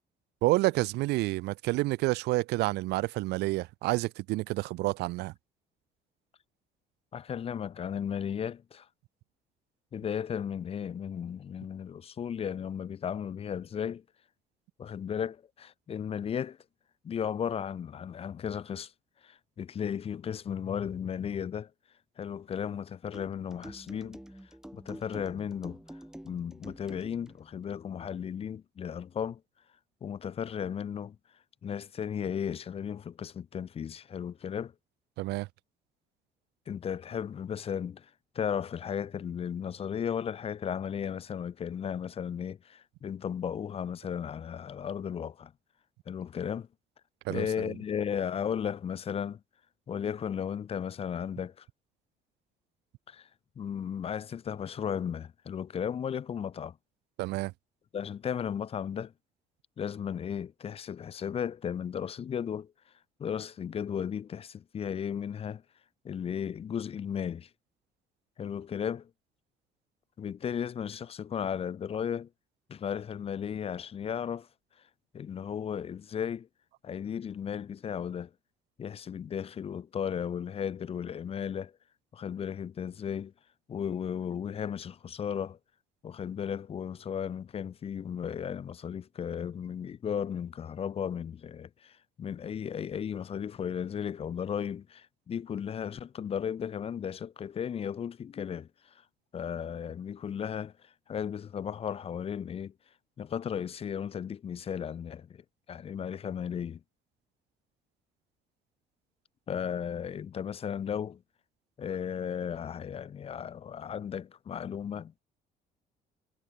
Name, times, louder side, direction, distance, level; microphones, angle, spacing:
voice 1, 0.4-5.3 35.2-35.5 47.3-47.7 57.2-57.5, right 20 dB, 80° right, 0.5 m, -29 dB
voice 2, 7.1-8.9 9.9-14.0 14.8-16.6 17.0-18.9 19.2-21.7 22.2-24.2 24.7-25.8 26.2-29.4 30.0-31.2 31.6-34.7 36.7-38.1 38.3-45.5 46.1-46.7 47.3-49.4 49.9-51.7 53.1-53.3 53.6-56.8 57.9-59.1 59.8-62.7 63.2-65.6 66.0-67.5 68.4-69.1 70.2-72.3 72.7-74.5 75.1-76.5 76.8-78.3 78.8-81.7 82.1-83.3 83.7-85.6 86.0-98.7 99.3-102.7 103.2-105.4 105.7-106.8 109.5-111.2 111.8-115.1, left 8 dB, 35° left, 0.6 m, -35 dB
sound 1, 23.1-27.4, right 1 dB, 5° right, 2.0 m, -47 dB
cardioid pair, 110°, 17 cm